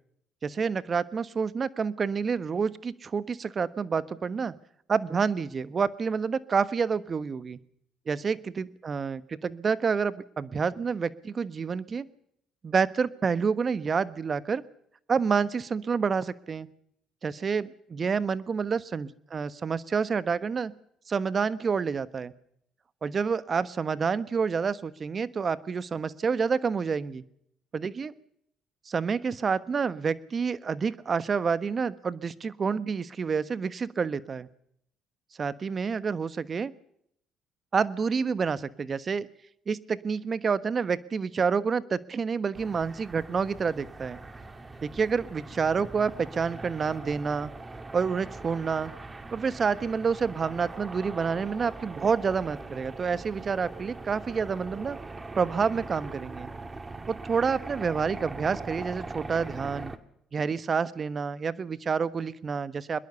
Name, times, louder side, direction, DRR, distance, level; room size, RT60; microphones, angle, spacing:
voice 1, 0.4-4.6 4.9-7.6 8.1-12.0 12.6-14.6 15.1-16.7 17.2-20.7 21.1-22.3 23.0-27.2 27.7-28.1 28.9-34.5 35.4-36.7 37.7-39.3 39.7-44.2 44.8-47.5 47.9-48.9 49.3-55.0 55.4-56.5 57.1-59.9 60.3-63.0, right 5 dB, 40° right, 15 dB, 1.2 m, -28 dB
sound 1, 42.5-60.0, right 3 dB, 25° right, 2.3 m, -41 dB
23.0 x 21.5 x 6.9 m, 0.74 s
hypercardioid pair, 55°, 0 cm